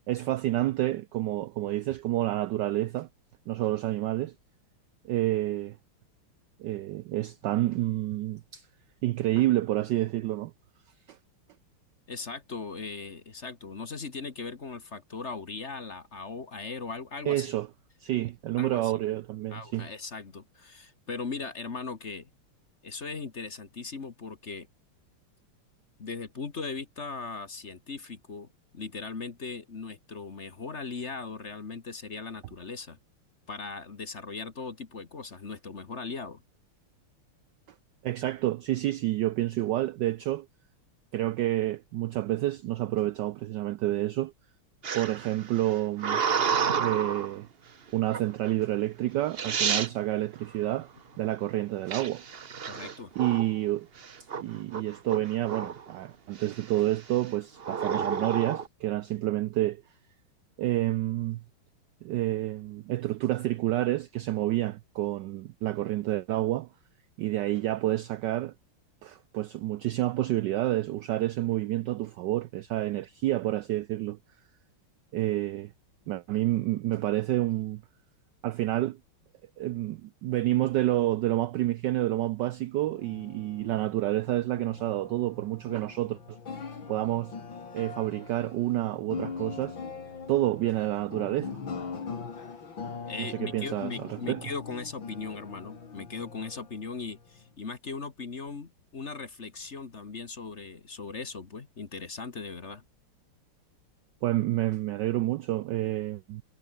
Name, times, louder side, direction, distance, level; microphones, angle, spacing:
voice 1, 0.1-3.1 3.5-4.3 5.0-5.8 6.6-8.7 9.0-10.5 11.1-11.2 17.3-17.7 18.0-19.9 38.0-40.5 41.1-44.3 44.9-46.2 46.8-47.5 47.9-50.9 51.2-52.2 53.2-53.9 54.4-59.8 60.6-61.4 62.0-66.7 67.2-68.5 69.0-74.2 75.1-75.7 76.1-77.8 78.4-79.0 79.6-86.4 86.9-87.4 87.7-89.8 90.3-91.6 93.2-94.4 104.2-106.4, right 15 dB, 75° right, 1.0 m, -29 dB
voice 2, 12.1-17.5 18.6-19.0 19.5-22.3 22.8-24.7 26.0-28.5 28.7-33.0 33.5-36.4 52.7-53.1 93.1-102.8, left 4 dB, 35° left, 1.6 m, -39 dB
sound 1, 44.8-47.3 48.1-48.5 49.1-49.2 49.4-49.9 51.9-53.6 54.0-54.4 54.7-55.9 56.4-56.8 57.6-58.7, right 6 dB, 40° right, 0.9 m, -30 dB
Steel Body Guitar Tuning, 82.8-97.5, left 5 dB, 60° left, 3.6 m, -42 dB
omnidirectional pair, 2.4 m